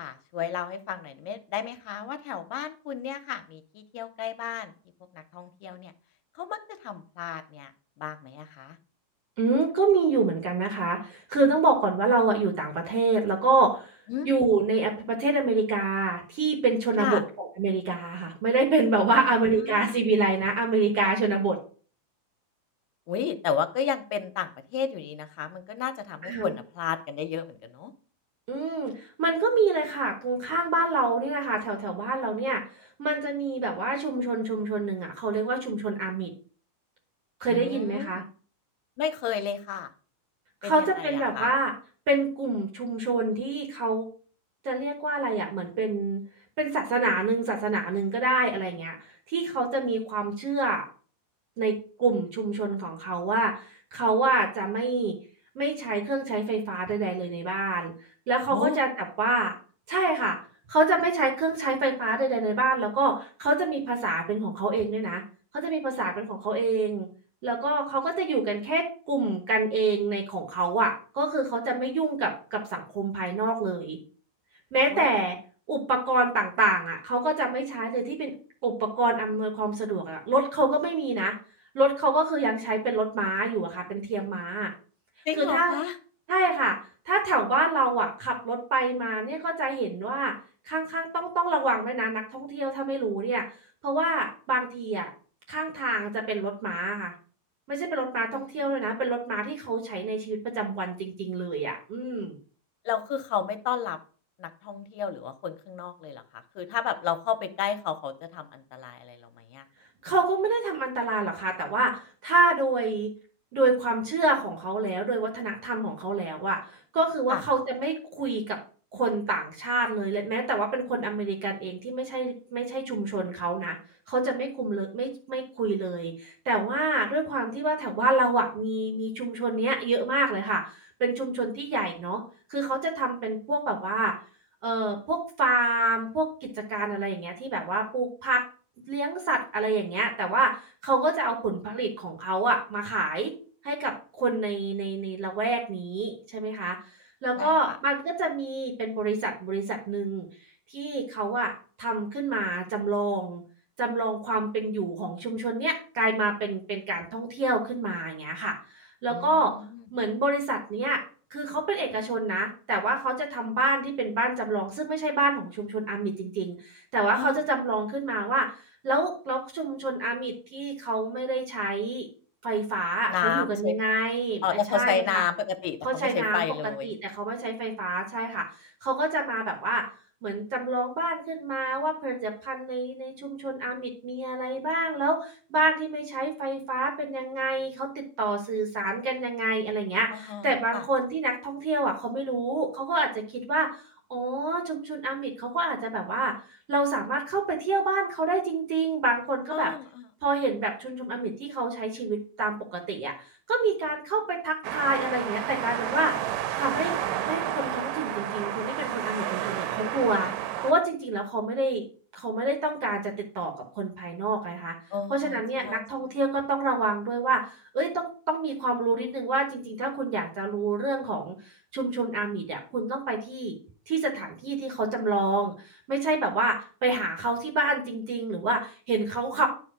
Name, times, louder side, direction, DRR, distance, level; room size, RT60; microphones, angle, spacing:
voice 1, 0.0-4.7 5.1-5.9 6.4-7.7 8.0-8.8 14.1-14.3 17.0-17.2 19.2-19.3 19.7-20.0 23.1-27.9 37.5-38.3 39.0-39.9 40.6-41.5 58.5-58.8 74.9-75.1 85.3-86.0 98.3-99.0 102.9-104.0 104.4-106.2 106.6-109.6 117.3-117.4 147.3-147.8 159.1-159.9 167.1-167.4 173.1-173.8 174.4-177.0 190.1-190.8 199.5-200.1 210.2-210.3 214.9-215.9, left 8 dB, 90° left, 10 dB, 2.4 m, -32 dB
voice 2, 9.4-14.0 14.2-21.6 26.2-26.5 28.5-32.6 33.0-36.3 37.4-38.2 40.6-41.7 42.1-44.1 44.6-46.2 46.6-50.9 51.6-55.2 55.6-57.9 58.3-59.5 59.9-60.4 60.7-65.2 65.5-67.1 67.4-74.0 74.7-75.4 75.7-78.3 78.6-81.3 81.8-84.7 85.3-85.7 86.3-86.8 87.1-90.3 90.7-93.4 93.8-95.1 95.5-97.1 97.7-102.4 110.0-113.1 113.5-118.6 118.9-123.8 124.1-132.2 132.5-134.1 134.6-138.4 138.9-143.3 143.6-146.8 147.2-150.3 150.7-151.5 151.8-153.4 153.8-159.5 159.9-161.0 161.3-168.6 168.8-172.1 172.4-175.2 175.8-176.4 176.8-179.8 180.2-193.8 194.1-196.3 196.7-199.7 200.2-203.1 203.5-206.1 206.6-206.9 207.3-210.3 210.6-211.9 212.2-214.7 215.1-223.6 223.9-229.5, right 3 dB, 60° right, 3 dB, 1.8 m, -27 dB
sound 1, 204.6-210.7, right 13 dB, 85° right, 2.3 m, -31 dB
10.5 x 4.8 x 4.8 m, 0.40 s
omnidirectional pair, 3.9 m